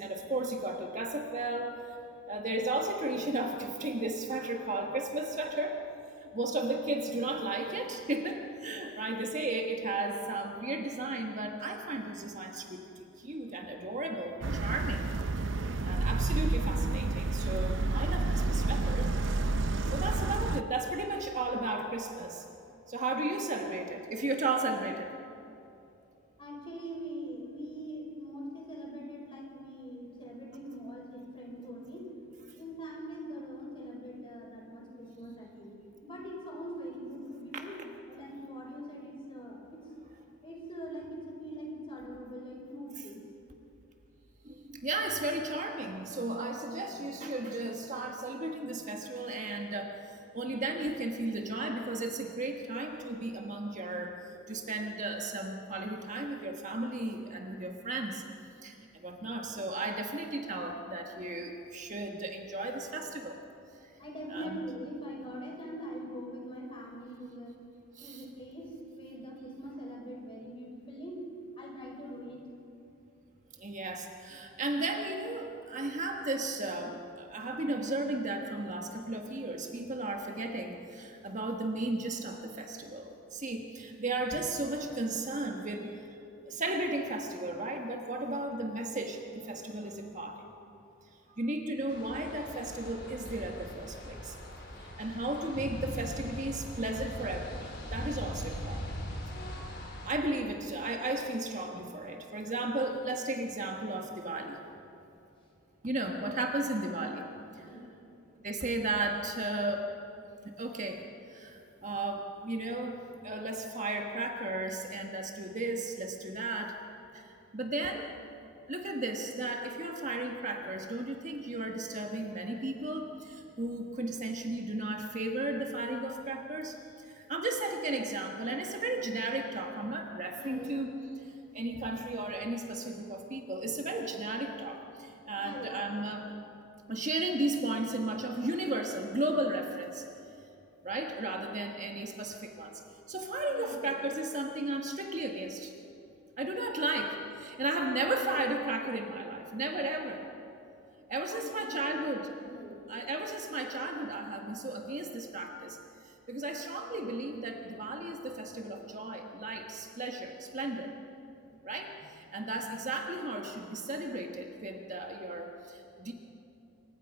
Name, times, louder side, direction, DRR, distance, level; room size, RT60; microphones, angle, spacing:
voice 1, 0.0-2.0 2.3-5.8 6.2-15.0 15.4-15.5 15.8-19.1 19.8-22.5 22.9-25.1 37.5-37.6 44.4-54.2 54.5-58.2 58.6-63.4 64.3-64.6 67.9-68.2 73.6-86.2 86.5-90.4 91.3-94.4 94.8-98.9 100.0-104.6 105.8-107.3 107.5-107.7 108.4-109.9 110.4-111.0 111.3-116.8 117.1-118.1 118.7-136.3 136.9-140.1 140.8-142.8 143.1-145.7 146.4-150.3 151.1-152.3 152.9-155.8 156.0-160.9 161.6-166.1, right 2 dB, 35° right, 3 dB, 1.4 m, -35 dB
sound 1, 14.4-20.6, right 2 dB, 60° right, 0.7 m, -30 dB
voice 2, 15.4-16.0 26.4-32.1 32.5-37.7 38.1-39.8 40.4-43.2 46.8-47.1 54.0-54.7 59.5-59.6 64.0-67.5 68.0-71.2 71.6-72.4 106.1-106.5 107.6-107.8 130.2-130.8 135.3-135.9 141.3-141.4 143.5-143.9 151.3-152.0 152.5-152.8 161.5-161.6 162.3-162.5, equal, 25° left, 0 dB, 4.7 m, -43 dB
sound 2, 91.9-100.1, equal, 50° left, 4.8 m, -41 dB
27.5 x 24.0 x 5.4 m, 2.9 s
head